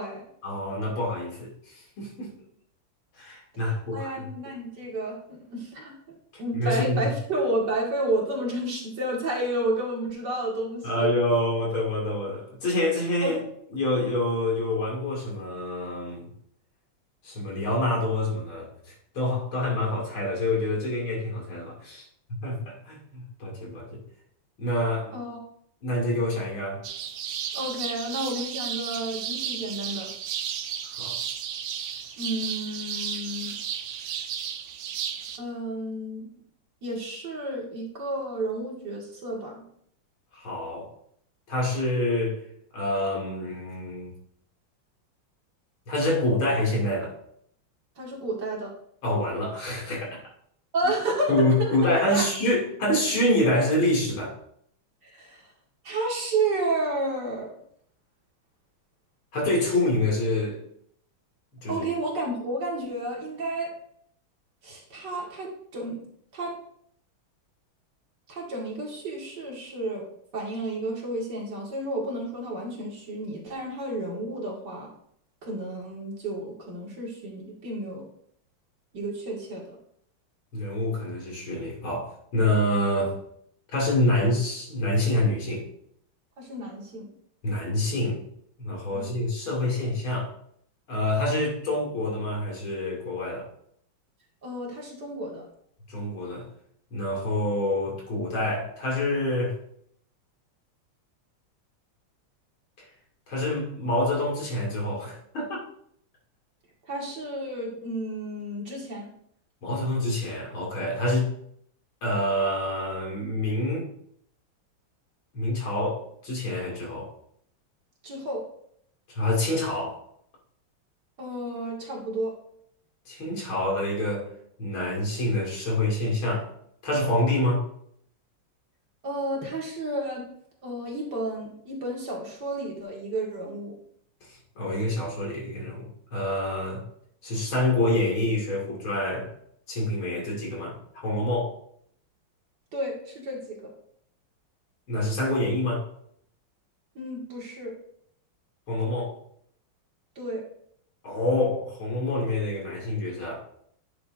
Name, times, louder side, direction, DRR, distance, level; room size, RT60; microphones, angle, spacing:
voice 1, 0.4-2.3 3.2-4.1 6.3-7.0 10.8-13.4 13.7-16.3 17.2-18.7 19.1-24.0 24.6-25.2 25.8-26.8 31.0-31.2 40.3-40.9 41.5-42.4 42.7-44.1 45.9-47.1 49.0-50.2 51.3-54.4 59.3-60.6 61.6-61.8 80.5-83.2 83.7-85.6 87.4-88.2 88.6-90.3 90.9-93.5 95.9-96.5 96.9-99.5 103.3-105.6 109.6-111.3 112.0-113.9 115.3-117.1 119.1-120.0 123.1-124.3 124.6-126.5 126.8-127.6 134.3-136.8 137.2-139.3 139.7-141.5 144.9-145.8 148.7-149.1 151.0-153.4, left 1 dB, 75° left, -2 dB, 3.2 m, -27 dB
voice 2, 3.9-11.1 13.2-13.4 25.1-25.4 27.5-30.1 32.2-33.5 35.4-36.3 36.8-39.6 48.0-48.7 50.7-52.2 55.0-55.4 55.8-57.5 61.7-63.7 64.6-66.0 66.3-66.5 68.3-70.1 70.3-74.9 75.4-78.0 78.9-79.8 86.4-87.1 88.9-89.2 94.4-95.5 106.9-109.1 118.0-118.4 121.2-122.3 129.0-130.3 130.6-133.8 142.7-143.7 147.0-147.7 150.2-150.4, right 1 dB, 55° right, -2 dB, 2.5 m, -31 dB
birds at dawn, 26.8-35.4, right 8 dB, 75° right, 1.4 m, -33 dB
10.0 x 6.8 x 2.5 m, 0.65 s
omnidirectional pair, 2.3 m